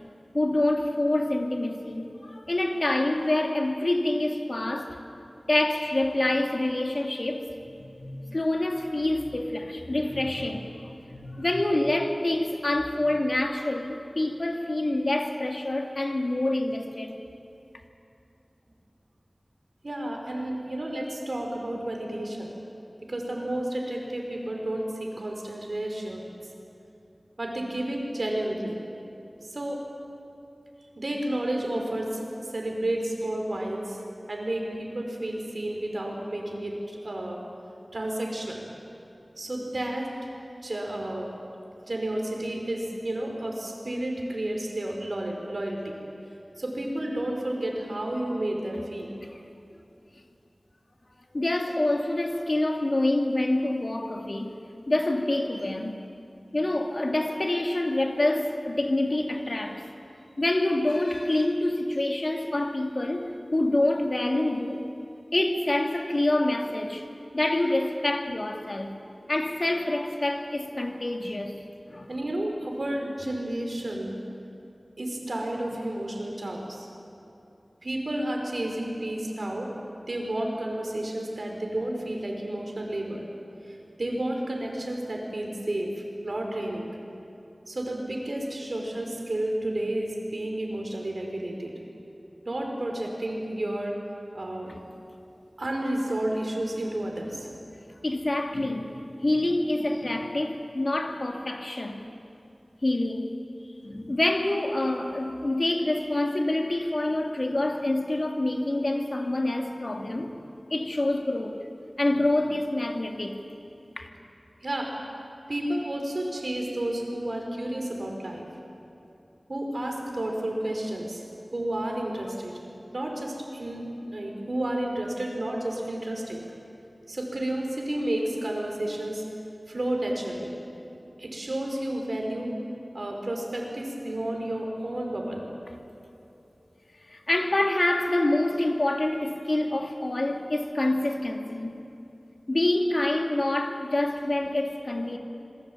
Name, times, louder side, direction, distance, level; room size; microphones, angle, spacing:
voice 1, 0.3-5.0 5.5-17.2 51.3-54.6 54.9-56.0 56.5-59.9 60.4-64.8 65.3-67.1 67.3-68.9 69.3-71.5 71.9-72.1 97.5-97.6 98.0-99.0 99.2-102.1 102.8-103.4 103.8-110.4 110.7-111.6 112.0-113.4 114.0-114.1 137.1-141.8 142.5-145.2, left 1 dB, 55° left, 2.5 m, -26 dB
voice 2, 19.8-22.5 23.0-26.3 27.4-28.8 29.4-29.8 31.0-32.2 32.5-34.0 34.3-37.4 37.9-38.7 39.4-40.1 40.6-41.3 41.9-46.0 46.6-49.1 72.1-74.1 75.0-76.9 77.8-79.7 80.1-83.3 83.7-85.9 86.2-86.9 87.7-91.7 92.5-93.9 94.3-94.7 95.6-97.5 114.6-115.0 115.5-118.5 119.5-121.2 121.5-122.6 122.9-126.4 127.1-129.3 129.7-130.5 131.2-132.6 132.9-135.4, right 1 dB, 65° right, 5.3 m, -31 dB
27.0 x 21.5 x 8.9 m
wide cardioid pair, 45°, 0 cm